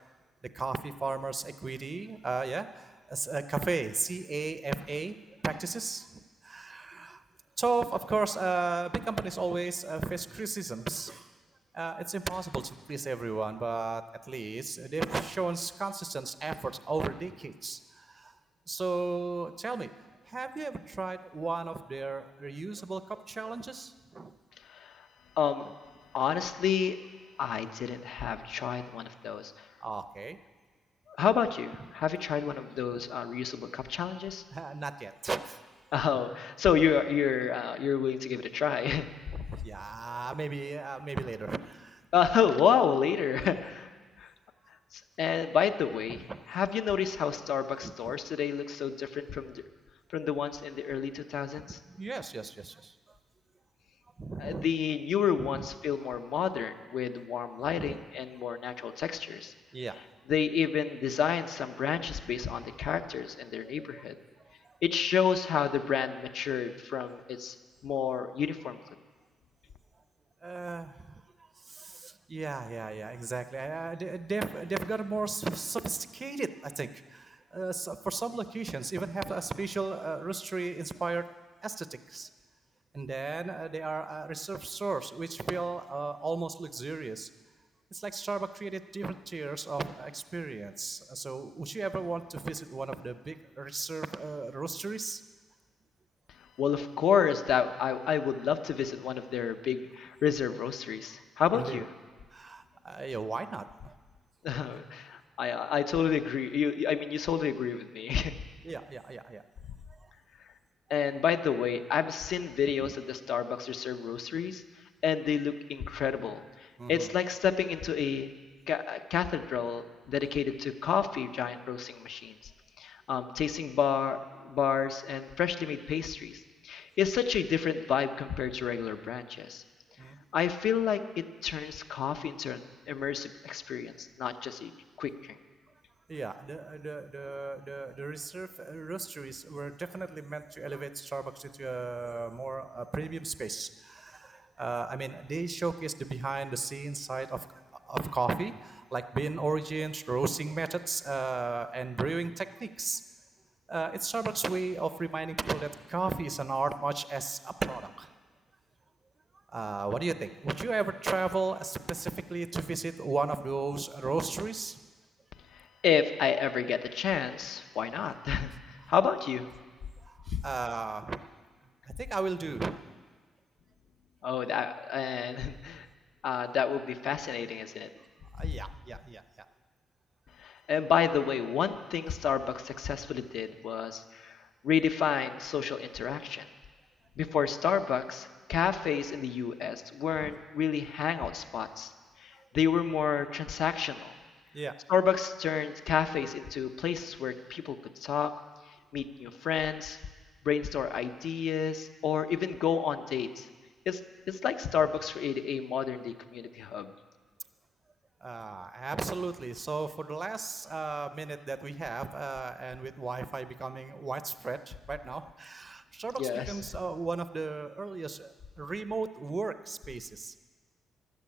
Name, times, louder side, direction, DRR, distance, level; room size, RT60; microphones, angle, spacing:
voice 1, 0.5-5.2 5.4-7.2 7.6-11.3 11.7-18.3 18.7-19.9 20.3-24.3 29.8-30.4 32.9-33.0 34.0-34.1 34.5-35.6 39.3-42.0 43.3-43.5 46.1-46.4 47.8-48.1 51.7-53.2 54.2-54.7 55.4-55.6 57.8-58.0 59.7-60.0 63.8-64.0 64.6-64.8 70.4-71.2 71.6-81.2 81.6-82.3 82.9-87.3 87.9-95.2 101.5-101.8 102.3-103.9 108.6-109.4 109.9-110.1 112.8-112.9 116.8-117.1 130.0-130.2 136.1-147.6 147.9-153.0 153.7-158.1 159.5-164.8 170.0-171.2 171.9-172.7 178.0-178.1 178.3-179.5 190.2-190.3 192.3-192.4 194.5-194.7 208.2-220.4, right 4 dB, 25° right, 11 dB, 0.6 m, -35 dB
voice 2, 24.7-25.1 25.4-25.7 26.1-27.0 27.4-29.7 31.2-34.4 35.9-39.1 39.4-39.6 42.1-43.9 44.2-44.3 44.9-49.6 50.1-51.8 54.4-59.5 60.3-64.2 64.8-67.6 67.8-68.8 96.6-101.9 104.4-108.3 110.9-114.6 115.0-118.3 118.7-122.4 122.8-129.6 130.3-132.6 132.9-134.7 135.0-135.4 165.5-169.5 170.3-170.4 174.2-175.9 176.2-177.9 178.4-178.6 180.4-184.4 184.6-186.5 187.2-191.9 192.2-194.1 194.9-198.3 198.9-200.0 200.4-203.5 203.9-204.0 204.3-206.9 216.2-216.6, left 8 dB, 75° left, 9 dB, 0.8 m, -30 dB
13.5 x 12.0 x 8.5 m, 1.4 s
cardioid pair, 130°, 0 cm